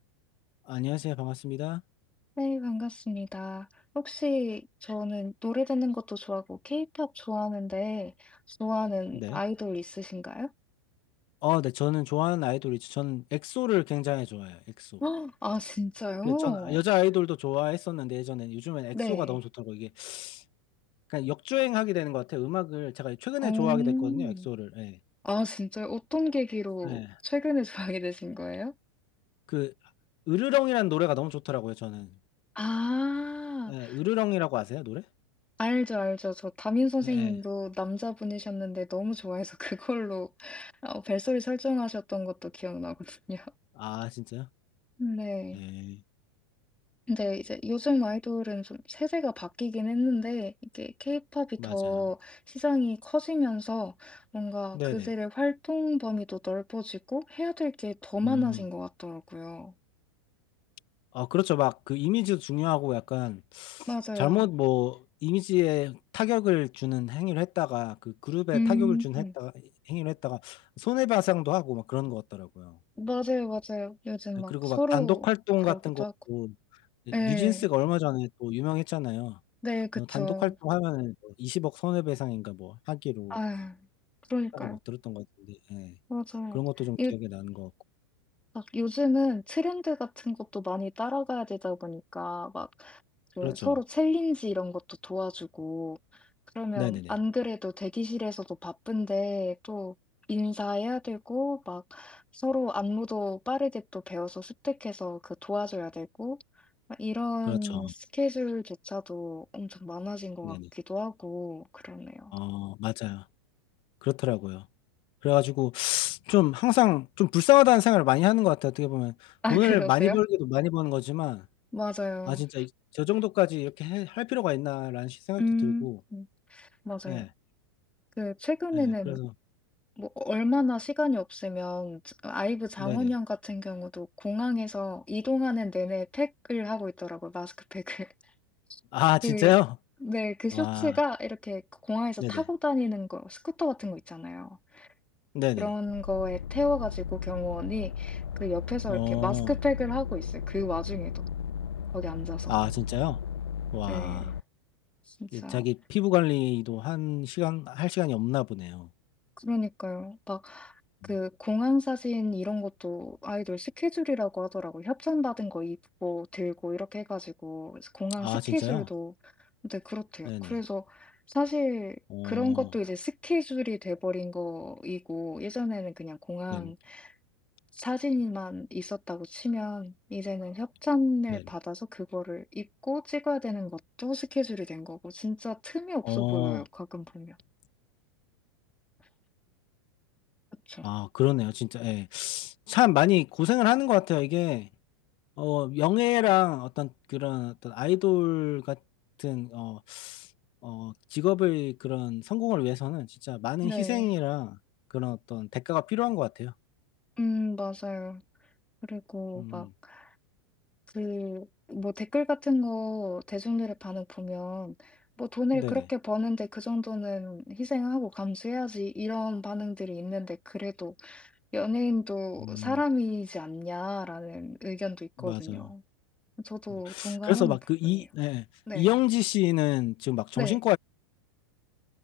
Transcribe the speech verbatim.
안녕하세요. 반갑습니다. 네, 반갑습니다. 혹시 저는 노래 듣는 것도 좋아하고 케이팝 좋아하는데 좋아하는 네. 아이돌 있으신가요? 어 네. 저는 좋아하는 아이돌이 있죠. 저는 엑소를 굉장히 좋아해요, 엑소. 아 그 전 아 진짜요? 여자 아이돌도 좋아했었는데 예전에는 요즘엔 엑소가 너무 네. 좋더라고요. 이게 그냥 역주행하게 되는 것 같아요. 음악을 제가 최근에 좋아하게 됐거든요, 어. 엑소를. 예. 아 진짜요? 어떤 계기로 네. 최근에 좋아하게 되신 거예요? 그 으르렁이라는 노래가 너무 좋더라고요, 저는. 아. 예. 으르렁이라고 아세요, 노래? 알죠, 알죠. 저 담임 예예. 선생님도 남자분이셨는데 너무 좋아해서 그걸로 어 벨소리 설정하셨던 것도 기억나거든요. 아 진짜요? 네. 네. 근데 이제 요즘 아이돌은 좀 세대가 바뀌긴 했는데 이게 케이팝이 맞아요. 더 시장이 커지면서 뭔가 네네. 그들의 활동 범위도 넓어지고 해야 될 게 더 음. 많아진 것 같더라고요. 아 그렇죠. 막 그 이미지도 중요하고 약간 잘못 맞아요. 뭐 이미지에 타격을 주는 행위를 했다가 그 그룹에 타격을 준 음. 했다가 행위를 했다가 손해배상도 하고 막 그러는 것 같더라고요. 맞아요, 맞아요. 요즘 예 막 그리고 막 단독 서로 활동 같은 그러기도 하고. 것도 예 예. 뉴진스가 얼마 전에 또 유명했잖아요. 네 어 단독 그쵸. 활동하면은 뭐 이십억 손해배상인가 뭐 하기로 아유 했다고 그러니까요. 막 들었던 것 같은데 예. 맞아요. 그런 것도 좀 이 기억에 나는 것 같고. 막 요즘은 트렌드 같은 것도 많이 따라가야 되다 보니까 막 그 그렇죠. 서로 챌린지 이런 것도 도와주고 그러면 네네네. 안 그래도 대기실에서도 바쁜데 또 인사해야 되고 막 서로 안무도 빠르게 또 배워서 습득해서 그 도와줘야 되고 막 이런 그렇죠. 스케줄조차도 엄청 많아진 것 네네. 같기도 하고 그러네요. 어 맞아요. 그렇더라고요. 그래 가지고 좀 항상 좀 불쌍하다는 생각을 많이 하는 것 같아요, 어떻게 보면. 아 돈을 많이 그러세요? 벌기도 많이 버는 거지만 '아 맞아요. 진짜 이 저 정도까지 이렇게 해 할 필요가 있나.'라는 시 생각도 음 들고 맞아요. 예. 그 예. 최근에는 그래서 뭐 얼마나 시간이 없으면 저 아이브 네네. 장원영 같은 경우도 공항에서 이동하는 내내 팩을 하고 있더라고요, 마스크팩을. 아 그 진짜요? 네 그 와. 쇼츠가 이렇게 그 공항에서 네네. 타고 다니는 거 스쿠터 같은 거 있잖아요. 네네. 그런 거에 태워 가지고 경호원이 그 옆에서 이렇게 어. 마스크팩을 하고 있어요, 그 와중에도 거기 앉아서. 아 진짜요? 와. 네. 이 진짜 자기 피부 관리도 한 시간 할 시간이 없나 보네요. 그러니까요. 막 음. 그 공항 사진 이런 것도 아이돌 스케줄이라고 하더라고요. 협찬 받은 거 입고 들고 이렇게 해 가지고 그래서 공항 아 진짜요? 스케줄도 네 그렇대요. 네네. 그래서 사실 그런 어. 것도 이제 스케줄이 돼 버린 거이고 예전에는 그냥 네네. 공항 사진만 있었다고 치면 이제는 협찬을 네네. 받아서 그거를 입고 찍어야 되는 것도 스케줄이 된 거고 진짜 틈이 없어 보여요, 어. 가끔 보면. 그쵸. 아 그러네요. 진짜 예. 참 많이 고생을 하는 것 같아요. 이게 어 명예랑 어떤 그런 어떤 아이돌 같은 어 어 직업의 그런 성공을 위해서는 진짜 많은 네. 희생이랑 그런 어떤 대가가 필요한 것 같아요. 음 맞아요. 그리고 막 음. 그 뭐 댓글 같은 거 대중들의 반응 보면 "뭐 돈을 네네. 그렇게 버는데 그 정도는 희생하고 감수해야지." 이런 반응들이 있는데 그래도 "연예인도 음. 사람이지 않냐?"라는 의견도 맞아요. 있거든요. 음. 저도 그래서 동감하는 막 그 이 부분이에요. 예 네. 이영지 씨는 지금 막 네. 정신과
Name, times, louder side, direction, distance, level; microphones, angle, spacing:
voice 1, 0.7-1.8 9.1-9.4 11.4-15.0 16.2-20.4 21.1-25.0 26.8-27.1 29.5-29.7 30.3-32.1 33.7-35.0 37.0-37.4 43.8-44.5 45.5-46.0 51.6-52.0 54.7-55.1 58.2-58.6 61.1-63.9 64.2-69.5 69.9-72.8 74.5-76.5 77.1-79.4 80.0-83.4 84.5-85.9 86.5-87.7 93.4-93.7 96.8-97.1 107.5-107.9 110.4-110.7 112.3-113.2 114.0-114.6 115.2-121.4 122.3-126.0 127.1-127.3 128.7-129.3 132.8-133.1 138.9-139.7 140.5-141.0 142.2-142.4 145.3-145.7 148.9-149.5 152.5-153.2 153.7-154.3 155.3-158.9 168.2-168.9 170.3-170.5 172.1-172.7 176.5-176.7 181.3-181.4 186.0-186.6 190.8-194.7 195.4-198.8 199.2-200.3 200.6-204.6 204.9-206.5 209.3-209.7 215.5-215.8 222.4-222.8 225.2-225.7 226.9-228.4 228.7-230.8, left 19 dB, 40° left, 2.3 m, -28 dB
voice 2, 2.4-3.7 3.9-10.5 15.0-16.8 18.9-19.4 23.4-24.5 25.2-28.7 32.5-34.0 35.6-43.5 45.0-45.6 47.1-59.7 63.9-64.5 68.5-69.3 73.0-75.2 75.7-76.1 77.1-77.7 79.6-80.5 83.3-83.8 84.3-84.8 86.1-86.6 87.0-87.1 88.5-93.0 93.4-96.3 96.5-99.9 100.3-106.4 106.9-112.3 119.4-120.2 121.7-122.6 125.4-127.3 128.2-129.2 130.0-138.1 138.7-138.8 139.2-139.5 140.0-144.9 145.6-151.3 151.9-152.5 153.9-154.3 155.1-155.6 159.4-160.7 161.1-169.3 169.6-172.0 172.2-177.1 177.7-187.4 190.7-190.9 203.6-204.1 207.2-208.2 208.9-210.1 210.9-225.8 226.4-227.6 227.8-228.0 228.7-228.9 230.4-230.6, left 3 dB, 10° left, 2.8 m, -31 dB
sound 1, 145.9-154.4, left 8 dB, 70° left, 2.3 m, -35 dB
figure-of-eight pair, 95°, 14 cm